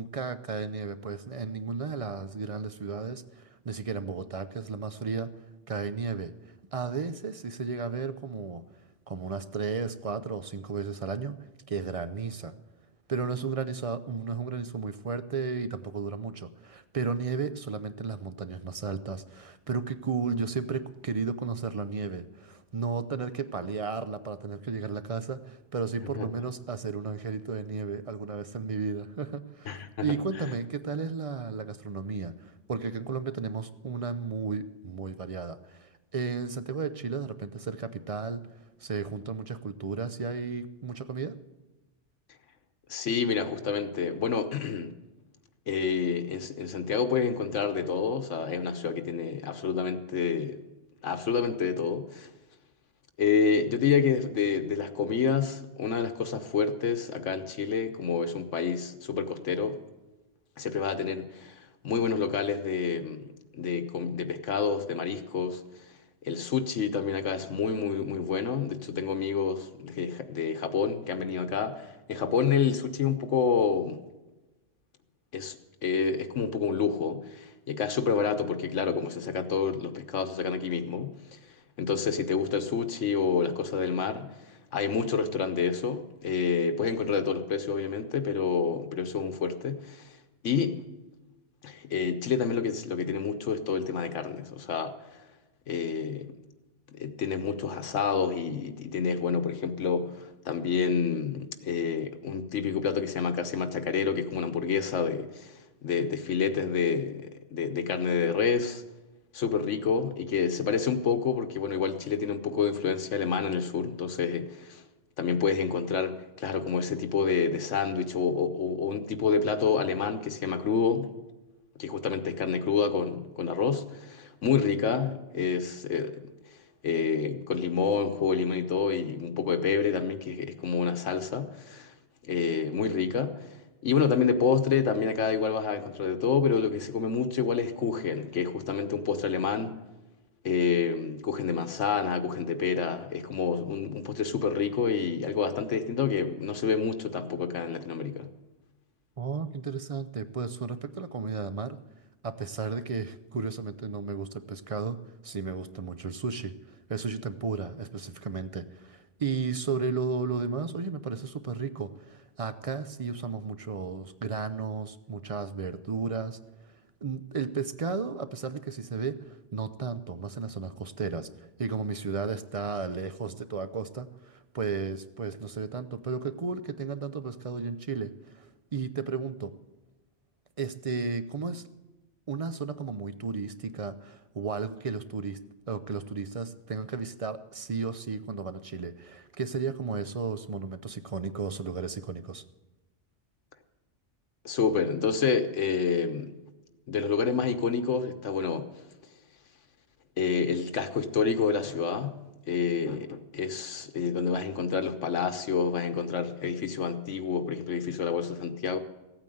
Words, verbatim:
Nunca cae nieve, pues en ninguna de las grandes ciudades, ni siquiera en Bogotá, que es la más fría, cae nieve. A veces sí se llega a ver como, como unas tres, cuatro o cinco veces al año que graniza. Pero no es un granizo, no es un granizo muy fuerte y tampoco dura mucho. Pero nieve solamente en las montañas más altas. Pero qué cool, yo siempre he querido conocer la nieve. No tener que palearla para tener que llegar a la casa, pero sí por lo menos hacer un angelito de nieve alguna vez en mi vida. Y cuéntame, ¿qué tal es la, la gastronomía? Porque aquí en Colombia tenemos una muy, muy variada. En Santiago de Chile, de repente ser capital, se juntan muchas culturas y hay mucha comida. Sí, mira, justamente, bueno, eh, en, en Santiago puedes encontrar de todo, o sea, es una ciudad que tiene absolutamente, absolutamente de todo. Eh, yo diría que de, de las comidas, una de las cosas fuertes acá en Chile, como es un país súper costero, siempre vas a tener muy buenos locales de, de, com- de pescados, de mariscos. El sushi también acá es muy, muy, muy bueno. De hecho, tengo amigos de, Ja- de Japón que han venido acá. En Japón el sushi es un poco, es, eh, es como un poco un lujo. Y acá es súper barato porque, claro, como se saca todos los pescados, se sacan aquí mismo. Entonces, si te gusta el sushi o las cosas del mar, hay muchos restaurantes de eso. Eh, puedes encontrar de todos los precios, obviamente, pero, pero eso es un fuerte. Y eh, Chile también lo que, lo que tiene mucho es todo el tema de carnes. O sea, eh, eh, tienes muchos asados y, y tienes, bueno, por ejemplo, también eh, un típico plato que se llama casi machacarero, que es como una hamburguesa de, de- de filetes de, de- de carne de res, súper rico y que se parece un poco porque, bueno, igual Chile tiene un poco de influencia alemana en el sur, entonces también puedes encontrar, claro, como ese tipo de, de sándwich o, o- o un tipo de plato alemán que se llama crudo, que justamente es carne cruda con, con arroz, muy rica, es eh, eh, con limón, jugo de limón y todo, y un poco de pebre también, que es como una salsa eh, muy rica. Y bueno, también de postre, también acá igual vas a encontrar de todo, pero lo que se come mucho igual es Kuchen, que es justamente un postre alemán, eh, Kuchen de manzana, Kuchen de pera, es como un, un postre súper rico y algo bastante distinto que no se ve mucho tampoco acá en Latinoamérica. Oh, qué interesante. Pues con respecto a la comida de mar, a pesar de que curiosamente no me gusta el pescado, sí me gusta mucho el sushi, el sushi tempura específicamente. Y sobre lo, lo demás, oye, me parece súper rico. Acá sí usamos muchos granos, muchas verduras. Mm, El pescado, a pesar de que sí se ve, no tanto, más en las zonas costeras. Y como mi ciudad está lejos de toda costa, pues, pues no se ve tanto. Pero qué cool que tengan tanto pescado allá en Chile. Y te pregunto, este, ¿cómo es una zona como muy turística o algo que los turis- o que los turistas tengan que visitar sí o sí cuando van a Chile? ¿Qué sería como esos monumentos icónicos o lugares icónicos? Súper, entonces, eh, de los lugares más icónicos está, bueno, eh, el casco histórico de la ciudad. Eh, es eh, donde vas a encontrar los palacios, vas a encontrar edificios antiguos, por ejemplo, el edificio de la Bolsa de Santiago.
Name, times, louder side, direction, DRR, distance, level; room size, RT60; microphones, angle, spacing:
voice 1, 0.0-5.3 5.7-6.3 6.7-8.6 9.1-11.4 11.7-12.5 13.1-38.4 38.8-41.4 149.2-151.8 152.2-155.0 155.2-166.4 167.0-179.6 180.6-181.6 182.3-185.4 185.7-192.4, right 5 dB, 45° right, 12 dB, 0.4 m, -34 dB
voice 2, 29.7-30.1 30.4-30.5 42.9-44.9 45.7-50.6 51.0-52.3 53.2-59.8 60.6-65.8 66.2-74.0 75.3-81.4 81.8-84.3 84.7-90.1 90.4-90.8 91.6-95.2 95.7-96.3 97.0-108.8 109.3-114.8 115.2-121.1 121.8-126.2 126.5-126.6 126.8-131.9 132.2-133.5 133.8-139.7 140.4-148.3 194.4-196.3 196.9-198.7 200.2-202.2 202.5-208.8, left 6 dB, 85° left, 8 dB, 1.2 m, -28 dB
15.0 x 9.0 x 7.7 m, 1.1 s
omnidirectional pair, 1.2 m